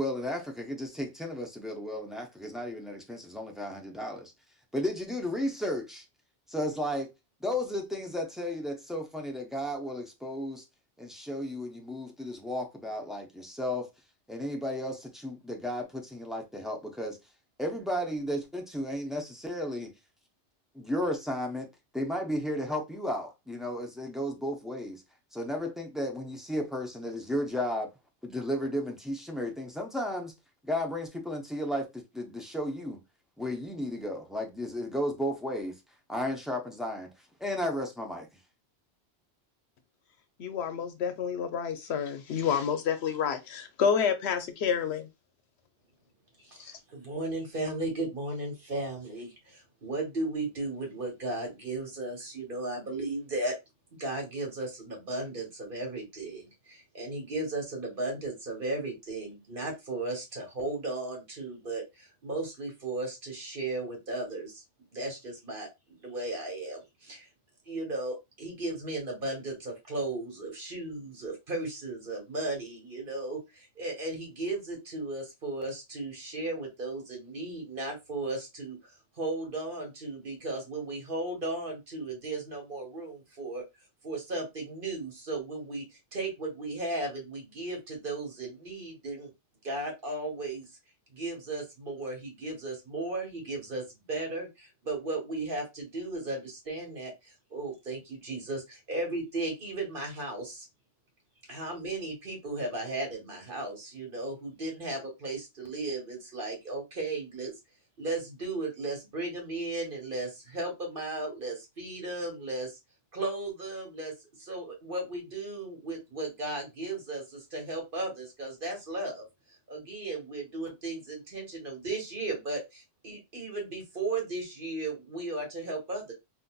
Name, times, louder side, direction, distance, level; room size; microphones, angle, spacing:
voice 1, 0.0-4.3 4.7-6.0 6.5-7.1 7.4-10.6 11.0-13.9 14.3-17.2 17.6-19.9 20.7-21.7 21.9-25.0 25.3-27.9 28.2-30.3 30.6-33.0 33.4-35.7 36.1-37.1 37.4-38.3, left 1 dB, ahead, 0.4 m, -34 dB
voice 2, 40.4-45.1 46.6-46.7, left 7 dB, 75° left, 0.9 m, -29 dB
voice 3, 46.4-53.5 54.0-64.6 64.9-65.7 66.0-67.3 67.7-83.6 84.0-85.8 86.1-89.3 89.6-90.6 91.1-100.7 101.5-107.5 108.0-112.8 113.1-114.1 114.4-119.3 119.7-126.1, right 2 dB, 50° right, 1.3 m, -35 dB
3.9 x 2.5 x 2.2 m
omnidirectional pair, 1.1 m